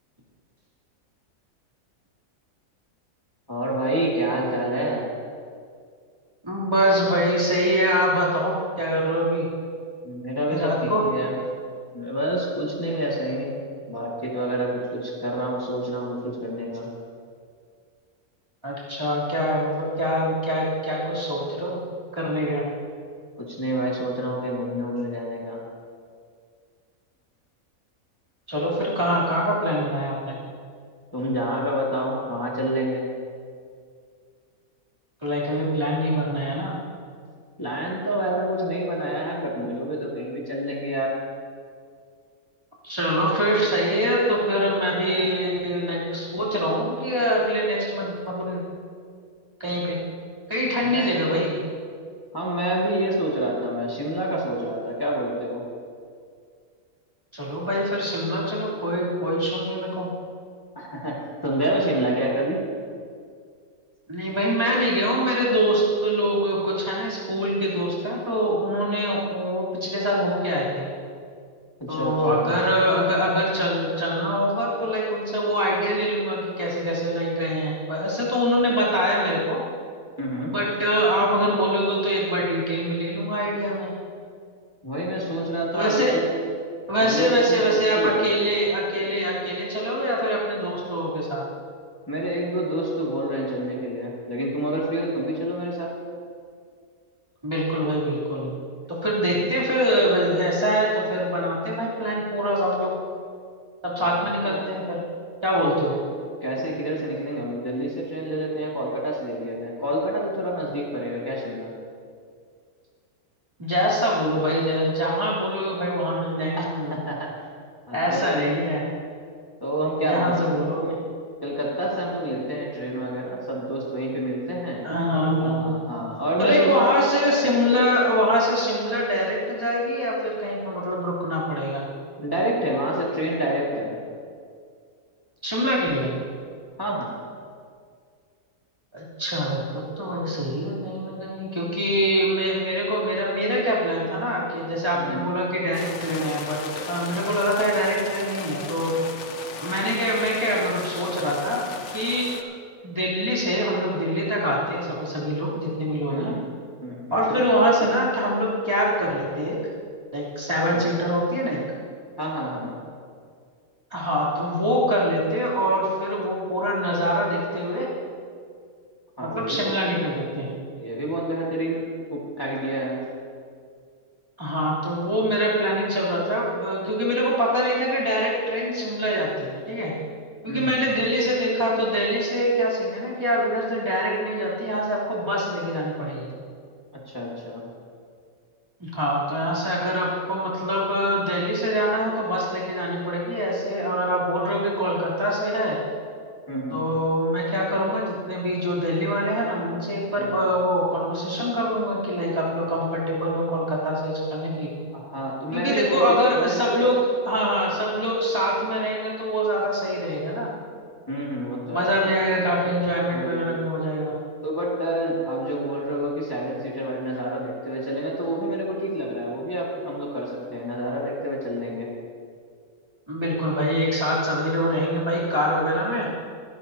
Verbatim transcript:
और भाई क्या हाल चाल है। बस भाई सही है। आप बताओ क्या कर रहे हो अभी मेरा भी इतनी सब रात ठीक को। ही है। मैं बस कुछ नहीं, ऐसा ही बातचीत वगैरह कुछ कुछ कर रहा हूँ, सोच रहा हूँ कुछ करने का। अच्छा, क्या मतलब क्या क्या क्या कुछ सोच रहे हो करने का? कुछ नहीं भाई, सोच रहा हूँ कहीं घूमने वूमने जाने का। चलो फिर कहाँ कहाँ का प्लान बनाया आपने? तुम जहाँ का बताओ वहाँ चल लेंगे। लाइक अभी प्लान नहीं बनाया ना? प्लान तो वैसा कुछ नहीं बनाया है, बट बोलोगे तो कहीं भी चल लेंगे यार। चलो फिर सही है। तो फिर मैं भी लाइक सोच रहा हूँ कि अगले नेक्स्ट मंथ अपन कहीं पे कहीं ठंडी मैं जगह भाई। हाँ, मैं भी ये सोच रहा था, मैं शिमला का सोच रहा था, क्या बोलते हो? चलो भाई फिर शिमला चलो, कोई कोई इशू नहीं है मेरे को। तुम गए हो शिमला क्या कभी? नहीं भाई, मैं नहीं गया हूँ। मेरे दोस्त लोग कुछ है, स्कूल के दोस्त हैं, तो उन्होंने वो पिछले साल होके आए थे। अच्छा तो अच्छा। अगर अगर अगर चल चलना होगा तो लाइक उनसे वो आइडिया ले लूंगा कि कैसे कैसे लाइक गए हैं। वैसे तो उन्होंने बताया मेरे को, हम्म। बट आप अगर बोलोगे तो एक बार डिटेल में ले लूंगा आइडिया में। वही मैं सोच रहा था वैसे मतलब वैसे अगले वैसे वैसे आप हम्म, अकेले अकेले अकेले चलोगे या फिर अपने दोस्त लोगों के साथ? मेरे एक दो दोस्त तो बोल रहे हैं चलने के लिए, लेकिन तुम अगर फ्री हो तो तुम भी चलो मेरे साथ। बिल्कुल भाई बिल्कुल। तो फिर देखते हैं, फिर ऐसा है तो फिर बनाते हैं भाई प्लान पूरा सब लोग, सब साथ में निकलते हैं फिर। क्या बोलते हो? कैसे किधर से निकलेंगे हम लोग? दिल्ली से ट्रेन ले लेते हैं, कोलकाता से देख लेते हैं। कोलकाता तो थोड़ा नजदीक पड़ेगा क्या शिमला? जैसा बोलो भाई, ज- जहाँ बोलोगे भाई वहां मिल जाएंगे हम लोग। तो ऐसा नहीं है, तो हम क्या जहाँ बोलते से हैं, बोलोगे। कलकत्ता से हम लोग लेते हैं ट्रेन वगैरह, सब दोस्त वहीं पे मिलते हैं। हाँ, आ, हाँ, और तो मैं लाइक सोच रहा वहां से शिमला वहां से शिमला डायरेक्ट जाएगी या फिर कहीं पे मतलब रुकना पड़ेगा? डायरेक्ट है, वहां से ट्रेन डायरेक्ट है। शिमला के लिए? हाँ हाँ। अच्छा, तब तो भाई सही है कहीं ना कहीं, क्योंकि मे, मेरे को मेरा मेरा क्या प्लान था ना कि जैसे आपने हम्म। बोला कि डायरेक्ट ट्रेन है, बट मेरे को लगा था डायरेक्ट ट्रेन नहीं है। तो मैंने क्या मैं क्या मतलब सोच रहा था कि दिल्ली से हम लोग दिल्ली तक आते हैं, सब सभी लोग जितने भी लोग हैं। हम्म। हम्म। और फिर वहां से ना कि हम लोग कैब कर लेते हैं, एक लाइक सेवन सीटर होती है ना एक। हाँ हाँ हाँ। हाँ, तो वो कर लेते हैं और फिर वो पूरा नज़ारा देखते हुए हाँ मतलब ये भी शिमला निकल लेते हैं। ये भी बहुत बेहतरीन आइडिया है। हाँ, तो वो मेरा प्लानिंग चल रहा था, अ, क्योंकि मेरे को पता नहीं था कि डायरेक्ट ट्रेन शिमला जाती है, ठीक है। क्योंकि हम्म। मैंने दिल्ली से देखा, तो दिल्ली से क्या सीन है ना कि आप इधर से डायरेक्ट नहीं जाती, यहाँ से आपको बस लेके जानी पड़ेगी। अच्छा अच्छा। हाँ, तो यहाँ से अगर आपको मतलब दिल्ली से जाना है तो बस लेके जानी पड़ेगी। ऐसे अगर आप बोल रहे हो कि कोलकाता से है, हम्म। तो मैं क्या करूँगा, जितने भी जो दिल्ली वाले हैं ना उनसे एक बार अ, वो कॉन्वर्सेशन कर लूंगा कि लाइक आप लोग कंफर्टेबल हो कोलकाता से चलने के लिए। हाँ तो मैं क्योंकि भी देखो, वही अगर मैं सब लोग, हाँ हाँ, सब लोग साथ में रहेंगे तो वो ज्यादा सही रहेगा ना। हम्म हम्म, वो तो है। मजा भी आएगा, काफी इंजॉयमेंट वगैरह भी हो जाएगा। तो बट आप जो बोल रहे हो कि सेवन सीटर वाली नज़ारा देखते हुए चलेंगे, तो वो भी मेरे को ठीक लग रहा है, वो भी आप हम लोग कर सकते हैं, नज़ारा देखते हुए चल लेंगे। बिल्कुल भाई, एक साथ सभी लोग रहेंगे भाई कार वगैरह में।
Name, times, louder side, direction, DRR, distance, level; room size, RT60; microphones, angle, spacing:
voice 1, 3.5-5.1 10.0-11.3 11.9-13.6 13.9-16.9 23.4-25.6 31.1-33.1 37.6-41.1 45.1-45.3 50.8-51.2 52.3-55.7 60.8-62.7 71.8-72.6 80.2-80.6 84.8-86.4 87.0-87.6 88.0-88.2 92.1-95.9 99.3-99.5 104.0-104.7 105.6-105.9 106.4-111.7 116.6-117.3 117.9-118.4 119.6-120.5 121.4-124.9 125.3-126.9 132.2-134.0 136.8-137.2 144.9-145.3 156.1-156.4 156.8-157.1 160.7-160.9 162.2-162.8 169.2-169.9 170.8-173.0 180.5-180.8 186.9-187.7 196.5-196.8 200.2-200.4 204.9-206.8 211.1-211.9 213.1-213.5 214.4-221.9, right 1 dB, 15° left, -5 dB, 2.1 m, -28 dB
voice 2, 6.4-9.5 10.5-11.0 18.6-21.8 22.1-22.7 28.5-30.3 35.2-36.7 42.8-48.6 49.6-50.0 50.5-51.6 57.3-60.1 64.1-70.9 71.9-79.6 80.5-83.9 85.7-86.2 86.9-91.4 97.4-98.5 98.9-102.9 103.8-105.0 105.4-105.9 113.6-116.9 117.9-118.9 120.0-121.0 124.8-125.7 126.4-131.9 135.4-136.1 138.9-149.0 149.6-152.5 152.8-156.3 157.1-159.6 160.1-161.6 163.9-167.9 169.2-170.5 174.4-179.9 180.4-186.3 188.8-195.8 196.7-204.7 205.5-210.5 211.7-214.2 223.1-226.1, equal, 20° right, -7 dB, 3.3 m, -24 dB
sound 1, 145.7-152.4, left 6 dB, 60° left, 1.0 m, -37 dB
23.0 x 11.5 x 2.9 m, 2.2 s
omnidirectional pair, 1.5 m